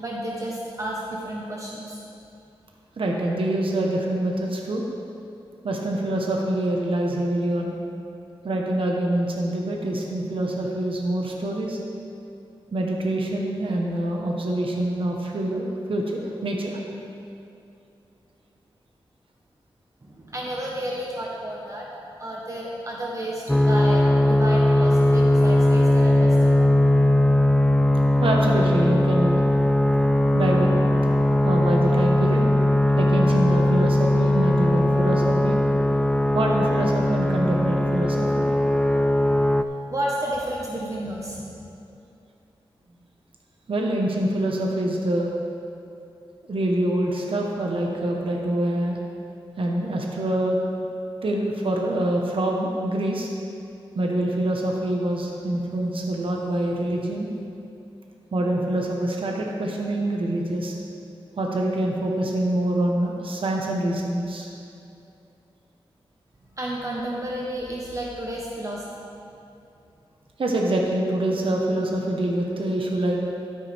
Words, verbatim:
but they just ask different questions. Right, and they use uh, different methods too. Western philosophy relies heavily on writing arguments and debate. Eastern philosophy is more stories, meditation, and uh, observation of fu- future nature. I never really thought about that. Are there other ways to divide, divide philosophy besides Eastern and Western? Absolutely, you can dive in uh, by the time period, like ancient philosophy, medieval philosophy, modern philosophy, and contemporary philosophy. What's the difference between those? Well, ancient philosophy is the really old stuff uh, like uh, Plato and, and Aristotle for uh, from Greece. Medieval philosophy was influenced a lot by religion. Modern philosophy started questioning religious authority and focusing more on science and reasons. And contemporary is like today's philosophy. Yes, exactly. Today's uh, philosophy deal with the issue like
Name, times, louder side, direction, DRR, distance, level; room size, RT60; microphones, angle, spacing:
voice 1, 0.0-2.0 20.0-21.9 22.2-26.8 39.9-41.5 66.6-68.8, right 1 dB, 35° right, -3 dB, 1.1 m, -31 dB
voice 2, 3.0-4.8 5.6-7.7 8.4-11.8 12.7-16.8 28.2-29.3 30.3-30.7 31.4-32.5 33.0-35.6 36.3-38.5 43.7-45.3 46.5-49.0 49.6-50.6 51.2-53.3 53.9-57.3 58.3-60.7 61.4-64.5 70.4-73.2, right 1 dB, 65° right, 0 dB, 1.1 m, -25 dB
sound 1, 23.5-39.6, left 1 dB, 5° left, 0.4 m, -19 dB
12.0 x 10.5 x 3.4 m, 2.7 s
wide cardioid pair, 95°, 10 cm